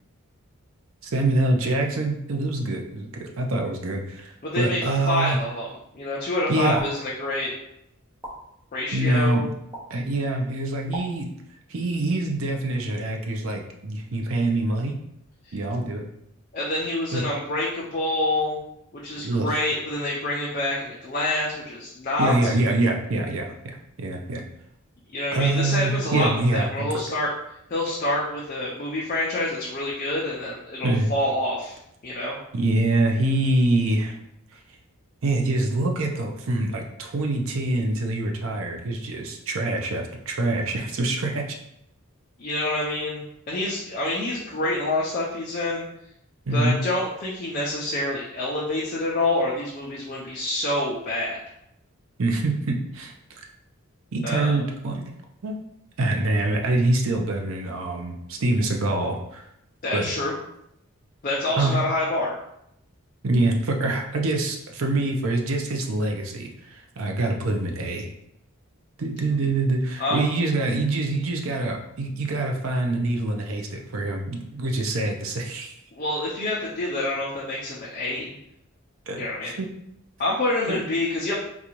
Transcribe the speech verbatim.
Samuel L. Jackson. It was good. It was good. I thought it was good. But they But made five uh, of them. You know, two out of five yeah, isn't a great you ratio. know, uh, yeah, it's like he he he's the definition of actors. Like you, you paying me money, yeah, I'll do it. And then he was in But Unbreakable, which is ugh. great. But then they bring him back in Glass, which is Yeah, not. yeah, yeah, yeah, yeah, yeah, yeah, yeah, yeah. You know what I mean? This Uh, happens a yeah, lot with him, yeah. where he'll start he'll start with a movie franchise that's really good, and then it'll fall off. You know? Yeah, he and just look at the from like twenty ten till he retired. It's just trash after trash after trash. You know what I mean? And he's I mean he's great in a lot of stuff he's in, but I Hmm. don't think he necessarily elevates it at all, or these movies wouldn't be so bad. He Uh, turned well, and man, I, he's still better than um Steven Seagal. that's But true. That's also not a um high bar. yeah, for I guess for me, for his just his legacy, I gotta put him in A. I mean, Um, you just gotta, you just, you just gotta, you, you gotta find the needle in the haystack for him, which is sad to say. well, if you have to do that, I don't know if that makes him an A. You know what I mean? I'm putting him in B because, yep,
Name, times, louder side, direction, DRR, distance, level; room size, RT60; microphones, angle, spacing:
voice 1, 1.0-5.4 6.5-6.8 8.9-9.5 9.9-11.3 11.7-15.0 15.5-16.1 17.1-17.2 19.2-19.5 22.2-23.5 24.0-24.4 25.3-26.9 30.8-31.1 32.5-34.2 35.2-41.4 46.5-46.8 52.2-53.4 54.1-55.1 55.4-55.6 56.0-59.4 59.9-60.1 61.6-61.8 63.2-68.1 69.0-75.7 79.1-79.7 80.7-80.8, right 2 dB, 70° right, 2 dB, 0.6 m, -25 dB
voice 2, 4.4-5.7 5.9-7.5 8.7-9.5 15.4-15.5 16.5-18.6 19.0-22.5 25.1-27.3 27.7-31.8 32.0-32.4 42.4-45.9 46.5-51.4 54.2-54.6 59.8-60.3 61.2-62.3 70.0-70.2 75.9-78.3 79.2-79.5 80.2-81.3, left 1 dB, 40° left, -5 dB, 0.5 m, -27 dB
sound 1, 6.7-6.9 8.2-8.4 9.7-9.8 10.9-11.1, right 1 dB, 10° right, 0.7 m, -34 dB
3.9 x 2.3 x 3.0 m, 0.79 s
head